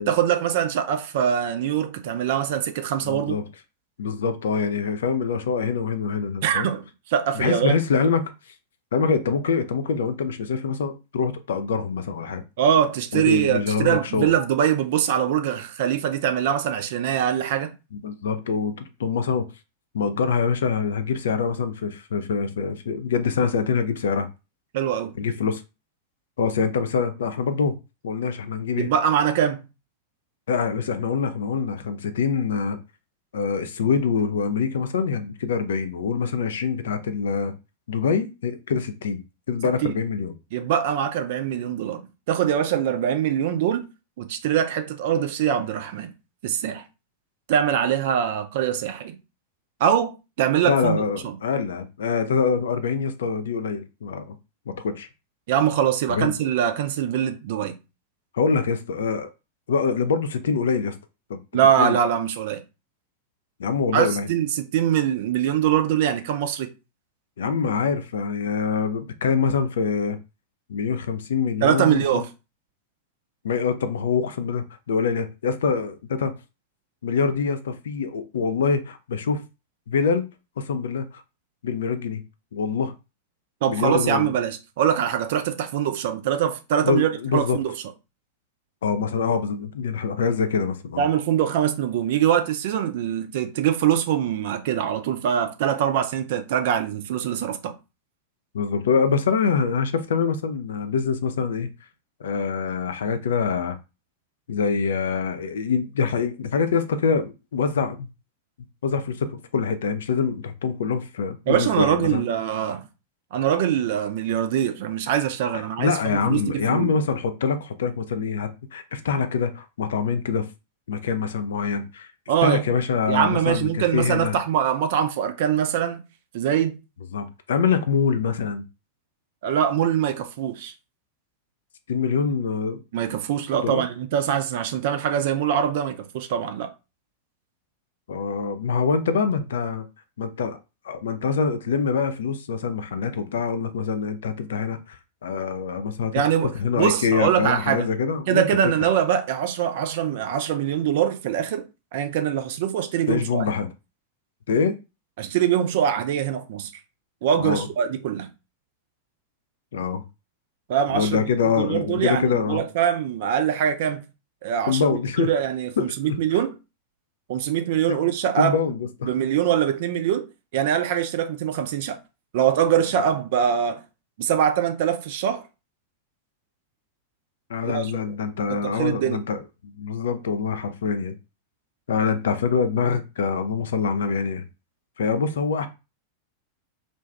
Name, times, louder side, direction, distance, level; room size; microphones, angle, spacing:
voice 1, 0.0-3.4 6.4-6.8 7.1-7.8 12.6-17.7 24.7-25.1 28.8-29.6 39.8-40.0 40.5-42.0 42.3-43.9 44.2-46.1 46.4-46.8 47.5-49.2 49.8-51.4 55.5-57.7 61.5-62.6 63.9-66.7 71.6-72.3 83.6-87.7 91.0-97.7 111.5-112.9 113.3-115.9 116.3-116.9 122.3-122.6 123.1-126.0 126.3-126.8 129.4-130.7 132.9-136.7 146.1-147.9 148.3-151.6 151.9-153.5 155.2-156.7 157.2-158.3 160.7-164.0 164.4-166.5 167.3-168.6 169.0-170.3 170.5-172.0 172.3-173.8 174.2-175.4 177.6-177.9 178.5-179.2, right 9 dB, 55° right, 0.5 m, -23 dB
voice 2, 3.0-3.4 4.0-6.7 7.3-8.3 8.9-12.4 13.1-14.3 17.9-18.7 19.0-19.5 19.9-24.3 25.2-25.6 26.4-27.8 28.0-28.9 30.5-32.8 33.3-37.5 37.9-39.2 39.5-40.3 50.6-54.4 54.7-55.1 56.1-56.3 58.3-59.3 59.7-60.9 61.3-61.4 61.8-62.0 63.6-64.3 67.4-70.2 70.7-72.2 73.4-76.3 77.0-79.4 79.9-80.3 80.6-81.0 81.6-82.2 82.5-82.9 83.7-84.3 86.8-87.6 88.8-91.1 98.5-101.7 102.2-103.8 104.5-108.1 108.8-112.2 115.8-120.5 120.9-122.1 122.4-124.4 127.1-128.7 131.9-132.8 133.6-133.8 138.1-139.9 140.2-140.6 140.8-146.2 146.5-148.7 153.1-153.7 154.5-154.7 157.4-157.7 159.7-160.0 160.9-162.6 164.7-165.3 165.8-166.2 167.9-168.1 168.3-169.1 177.5-181.1 181.9-184.4 185.0-185.7, left 5 dB, 65° left, 0.4 m, -25 dB
2.6 x 2.2 x 3.3 m
figure-of-eight pair, 90°, 0 cm